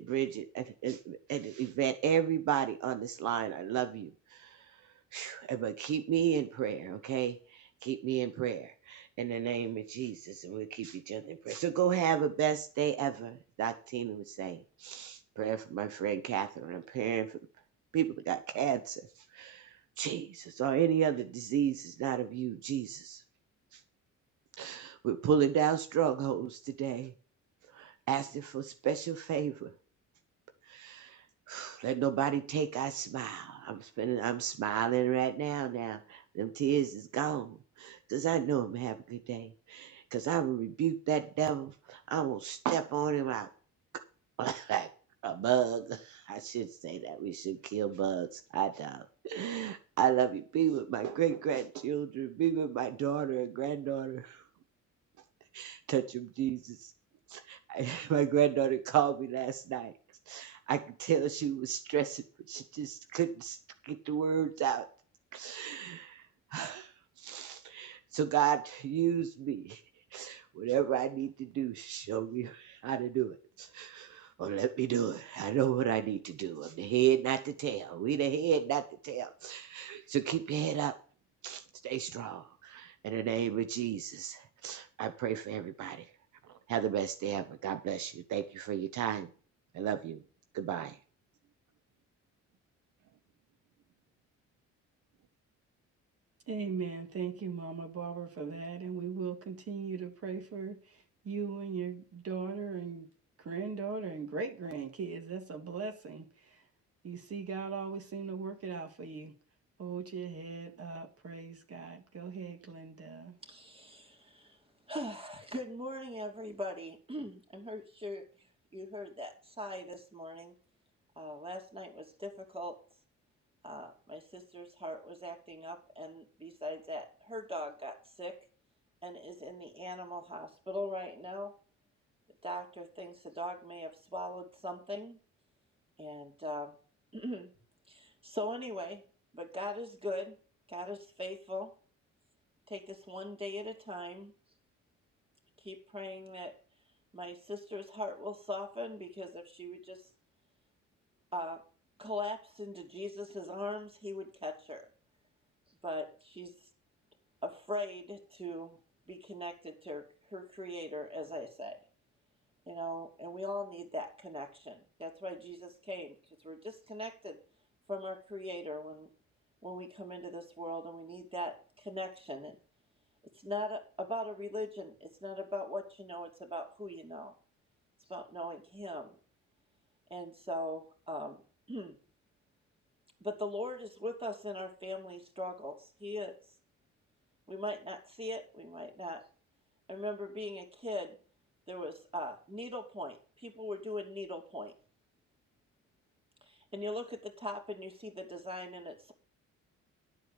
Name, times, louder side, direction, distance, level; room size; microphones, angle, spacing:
voice 1, 0.0-4.8 5.1-17.4 17.9-19.0 19.3-23.2 23.7-23.8 24.6-27.1 27.7-29.7 30.7-43.5 44.4-44.9 45.2-54.4 55.5-56.9 57.3-59.9 60.3-63.6 63.8-64.9 65.3-66.9 67.2-69.8 70.1-81.0 81.4-86.1 86.7-89.3 89.7-90.2 90.5-91.0, right 10 dB, 75° right, 0.8 m, -32 dB
voice 2, 96.5-103.1 103.4-106.6 107.0-109.3 109.8-113.4, right 5 dB, 50° right, 1.9 m, -39 dB
voice 3, 113.5-114.6 114.9-118.2 118.7-120.5 121.2-122.8 123.6-128.4 129.0-131.5 132.4-135.2 136.0-136.8 137.1-137.5 137.9-139.0 139.3-140.4 140.7-141.7 142.7-144.3 145.6-146.5 147.1-150.0 151.3-151.6 152.0-154.8 155.8-156.5 157.4-158.8 159.1-161.8 162.7-166.2 166.4-167.4 167.9-169.1 169.6-172.6 173.4-177.3 178.1-179.2 180.1-181.4 181.7-181.9 183.2-186.3 187.5-189.2 189.9-191.2 191.7-194.7 196.5-199.1, left 1 dB, 20° right, 2.9 m, -41 dB
11.5 x 4.7 x 6.9 m
cardioid pair, 90°, 30 cm